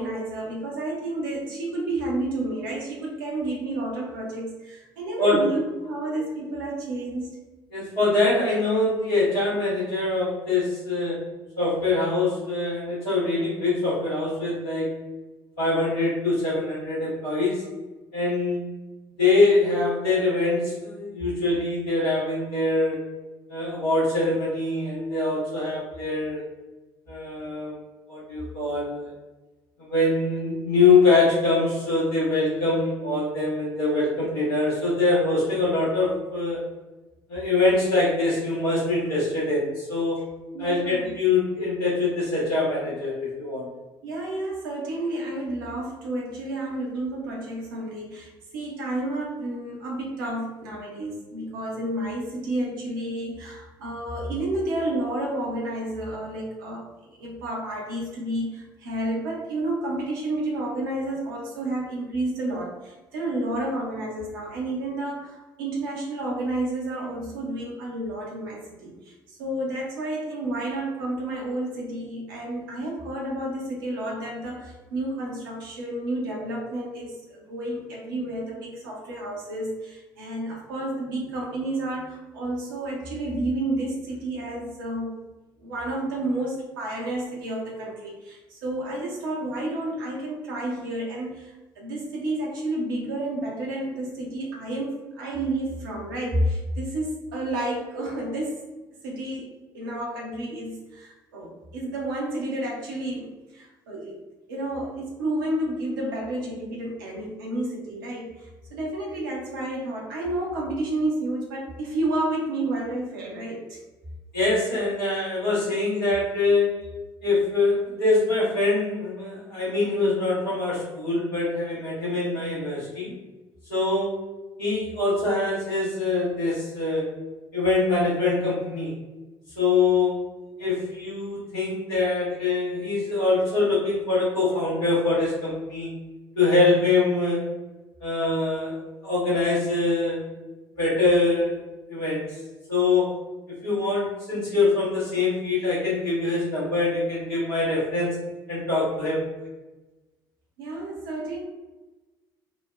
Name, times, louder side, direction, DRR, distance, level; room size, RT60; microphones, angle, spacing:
voice 1, 0.0-7.4 29.0-29.1 40.5-41.1 44.0-85.2 85.6-98.6 99.0-104.2 104.5-113.8 116.8-117.0 130.4-130.5 150.6-151.4, right 1 dB, 70° right, -3 dB, 0.8 m, -30 dB
voice 2, 7.7-11.3 11.6-15.0 15.6-17.6 18.1-18.6 19.2-23.1 23.5-26.4 27.1-27.8 28.1-29.1 29.8-36.6 37.3-40.2 40.6-43.7 114.3-116.7 117.2-123.1 123.7-124.2 124.6-127.1 127.5-128.9 129.6-130.2 130.6-135.9 136.3-137.4 138.0-138.8 139.0-140.2 140.8-141.6 141.9-142.4 142.7-143.2 143.6-148.1 148.5-149.3, left 3 dB, 75° left, -13 dB, 1.1 m, -24 dB
3.3 x 2.1 x 2.2 m, 1.1 s
figure-of-eight pair, 55°, 11 cm